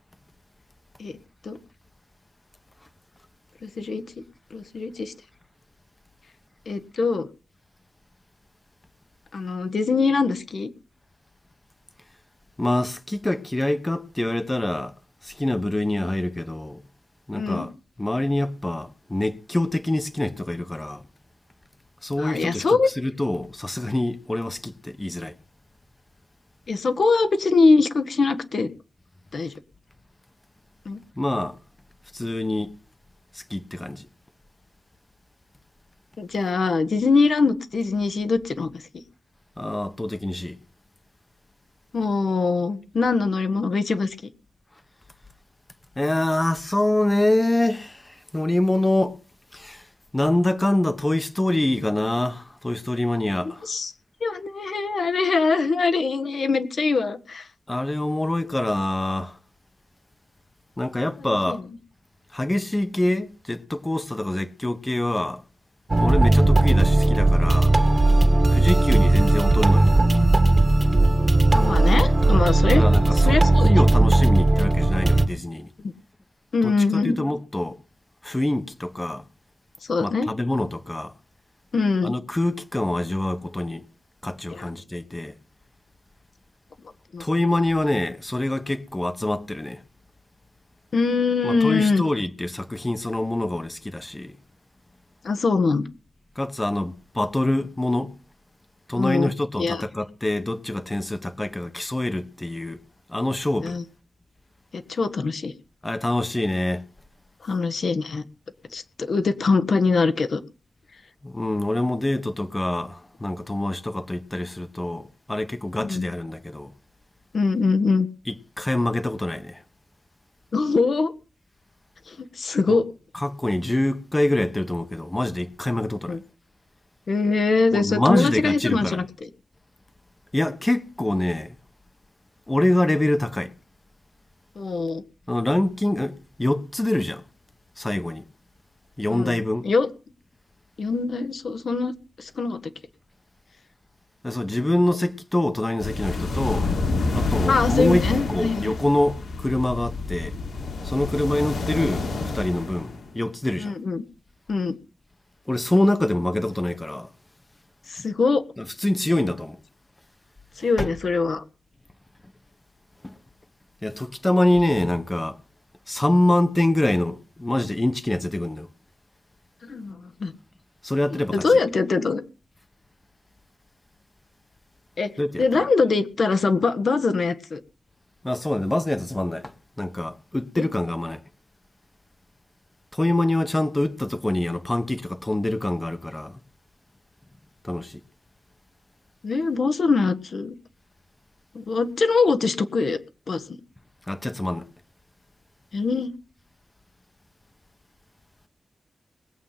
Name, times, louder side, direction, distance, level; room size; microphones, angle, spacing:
voice 1, 3.6-4.0 4.5-5.1 6.7-7.3 9.3-10.7 17.3-17.7 22.2-22.9 26.7-28.7 29.3-29.5 30.8-31.0 36.2-39.0 41.9-44.3 53.6-53.9 54.2-57.5 61.2-61.6 71.5-72.8 73.1-73.7 75.8-75.9 76.5-77.1 79.9-80.3 81.7-82.1 84.5-84.7 87.1-87.3 90.9-92.0 95.2-95.8 99.0-99.3 99.6-99.8 103.6-103.8 104.7-105.5 107.4-108.2 108.7-110.4 115.8-116.0 117.3-118.1 120.5-121.1 122.1-122.9 126.1-126.2 127.1-129.3 134.5-135.0 139.1-139.9 140.8-142.7 147.5-148.7 153.6-154.0 154.5-154.7 157.9-158.4 160.6-161.4 169.6-170.3 171.1-172.2 175.0-175.1 175.4-177.6 180.5-180.6 189.2-190.5 191.5-193.0 193.3-193.4 195.7-196.1, left 4 dB, 60° left, 1.5 m, -23 dB
voice 2, 12.6-14.9 15.2-16.8 17.3-17.7 18.0-21.0 22.0-22.6 22.9-25.3 31.2-31.6 32.1-32.7 33.3-34.0 39.6-40.6 46.0-49.2 49.5-49.8 50.1-53.6 57.7-59.4 60.8-61.6 62.3-65.4 66.0-67.7 68.5-69.9 72.7-73.4 73.6-75.7 76.6-77.8 78.2-79.2 80.0-81.1 82.0-83.8 84.2-85.3 87.2-89.8 91.4-94.4 96.3-98.1 98.9-102.8 103.1-103.8 105.8-106.8 111.2-116.7 118.3-119.6 122.7-122.8 123.1-126.2 127.7-129.0 130.3-131.6 132.5-133.5 135.3-137.2 137.8-138.2 139.0-139.7 144.2-146.7 147.1-148.0 148.3-150.3 150.8-152.0 152.3-153.7 155.5-157.1 158.6-159.6 160.8-160.9 163.0-163.2 163.8-165.4 165.9-168.7 170.8-171.6 175.2-175.4 178.2-179.5 179.8-181.2 182.9-186.4 187.6-188.0 194.1-194.7, left 1 dB, 15° left, 1.3 m, -25 dB
sound 1, 65.9-75.3, right 2 dB, 30° right, 2.1 m, -17 dB
sound 2, 145.8-153.1, left 3 dB, 90° left, 3.6 m, -28 dB
20.5 x 8.5 x 5.9 m
wide cardioid pair, 105°, 0 cm